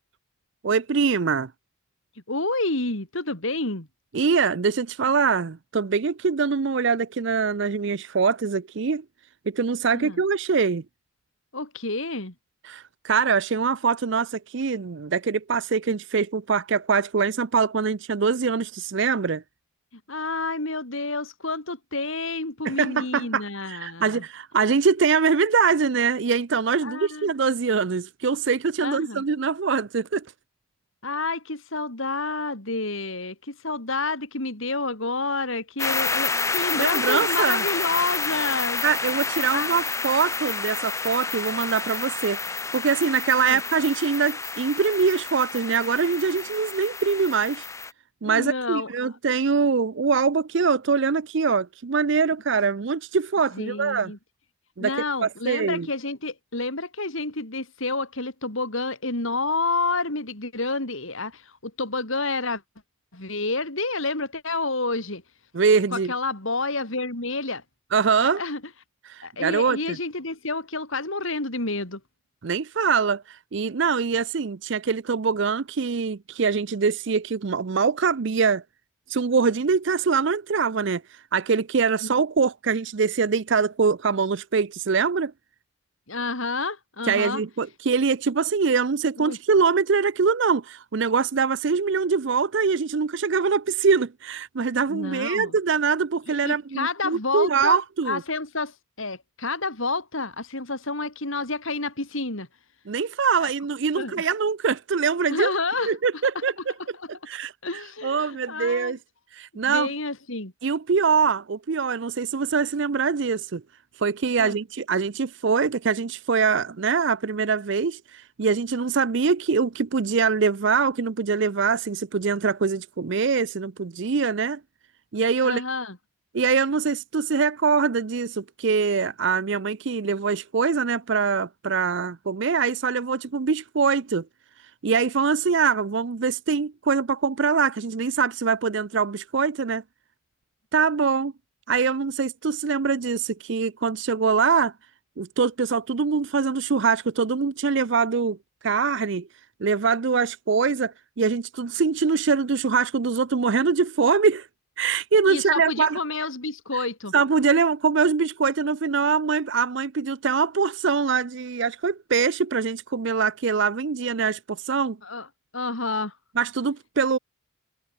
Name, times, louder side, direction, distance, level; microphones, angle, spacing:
voice 1, 0.6-1.5 4.1-9.0 9.5-10.8 12.7-19.4 22.7-23.4 23.7-30.3 36.8-37.6 38.8-47.7 48.2-54.1 54.8-54.9 55.2-55.9 65.5-66.1 67.9-68.4 69.1-70.0 72.4-78.6 79.1-81.0 81.3-85.3 87.0-98.2 102.9-105.5 105.9-106.5 107.1-107.5 108.0-109.0 109.3-109.9 110.6-113.6 114.0-124.6 125.1-125.6 126.3-134.2 134.8-139.8 140.7-141.3 141.7-144.7 145.2-148.4 148.6-149.3 149.6-154.5 154.8-156.0 157.1-165.0 166.4-167.2, right 5 dB, 55° right, 0.5 m, -23 dB
voice 2, 2.3-3.9 9.9-10.2 11.5-12.3 20.1-24.2 26.8-27.3 28.8-29.2 31.0-38.8 39.5-39.7 43.5-43.6 48.2-49.1 53.5-54.2 54.8-62.6 63.1-65.2 65.9-67.6 68.2-68.6 69.2-72.0 82.0-82.1 86.1-87.4 89.2-89.4 94.9-95.6 96.3-97.8 98.1-102.5 103.4-103.5 104.0-104.3 105.3-106.0 106.3-106.4 107.0-107.1 107.6-109.0 109.5-110.5 114.4-114.6 125.4-126.0 155.3-157.1 165.0-165.3 165.5-166.1, left 3 dB, 70° left, 4.2 m, -29 dB
bright ambient effect, 35.8-47.9, left 4 dB, 15° left, 0.9 m, -29 dB
head